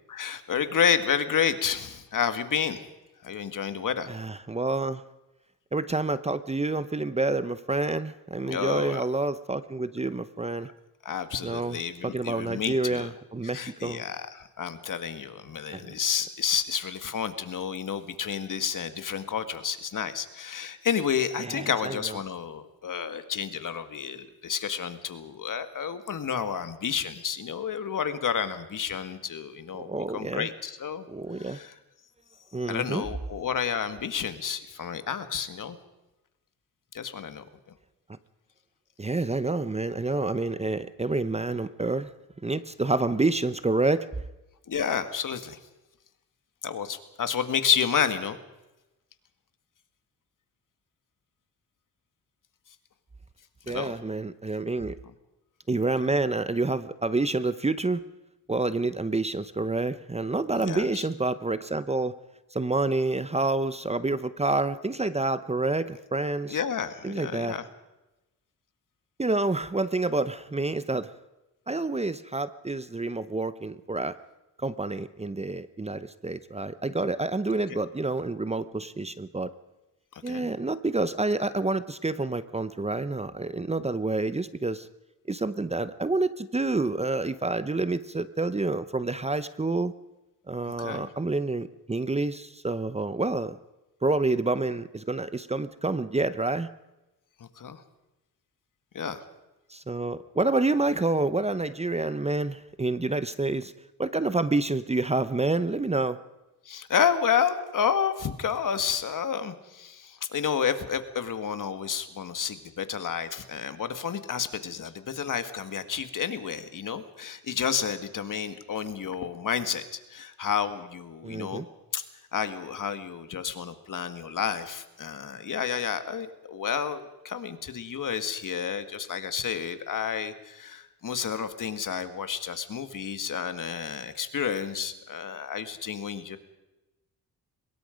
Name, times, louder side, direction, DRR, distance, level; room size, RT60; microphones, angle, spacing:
voice 1, 0.1-2.8 3.2-4.1 8.4-9.0 11.0-13.1 13.5-31.1 31.4-31.8 32.6-35.8 36.9-37.4 44.7-45.6 46.6-48.4 53.7-53.9 56.0-56.1 60.6-61.1 66.5-67.7 80.1-80.5 90.8-91.1 97.4-97.8 98.9-99.2 106.7-121.6 121.9-122.0 122.3-136.4, left 7 dB, 60° left, 10 dB, 1.9 m, -30 dB
voice 2, 4.1-5.0 5.7-10.7 11.4-14.0 15.7-15.9 21.4-22.0 29.8-30.5 31.1-31.6 32.5-33.1 39.0-42.1 42.4-44.1 53.7-55.0 55.7-58.0 58.5-62.1 62.5-66.6 67.0-67.6 69.2-71.1 71.7-74.1 74.6-79.5 80.2-84.9 85.3-89.9 90.5-93.6 94.0-96.7 99.7-103.7 104.0-106.2 121.2-121.6, right 2 dB, 20° right, 14 dB, 0.8 m, -28 dB
23.5 x 21.5 x 5.2 m, 1.0 s
cardioid pair, 105°, 36 cm